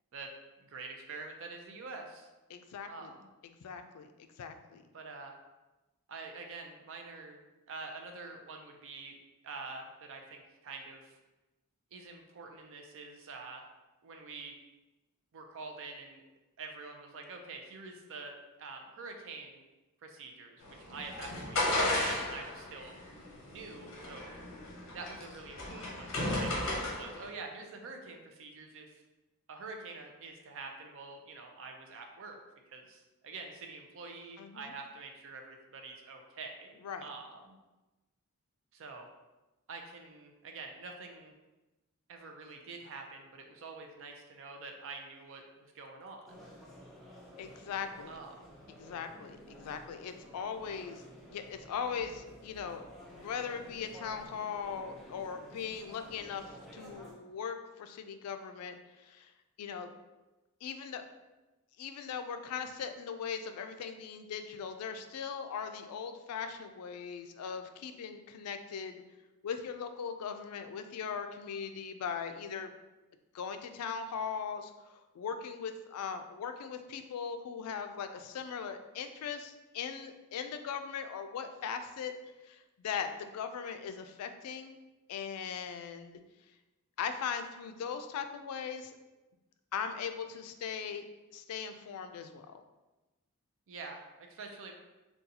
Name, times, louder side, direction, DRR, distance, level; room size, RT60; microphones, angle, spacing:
voice 1, 0.6-2.3 2.8-3.3 4.9-5.3 6.1-7.4 7.7-9.1 9.4-11.2 11.9-13.7 14.0-14.5 15.3-16.2 16.6-18.3 18.6-19.6 20.0-20.6 20.9-21.6 21.9-23.0 23.5-24.4 24.9-29.0 29.5-32.4 32.7-37.6 38.7-39.1 39.7-41.3 42.1-46.5 48.1-48.5 93.7-94.7, right 3 dB, 60° right, 3 dB, 0.5 m, -46 dB
voice 2, 2.5-3.1 3.6-4.8 34.4-34.7 36.8-37.1 47.4-48.2 48.8-51.0 51.3-59.3 59.6-59.9 60.6-61.0 61.8-69.0 69.4-72.7 73.3-82.1 82.4-84.8 85.1-86.2 87.0-89.0 89.7-91.1 91.3-92.6, left 6 dB, 85° left, 8 dB, 0.3 m, -39 dB
coffee machine, 20.6-27.3, left 1 dB, 60° left, 0.9 m, -35 dB
sound 1, 46.2-57.1, equal, ahead, 0.5 m, -53 dB
3.9 x 2.3 x 2.7 m, 1.1 s
head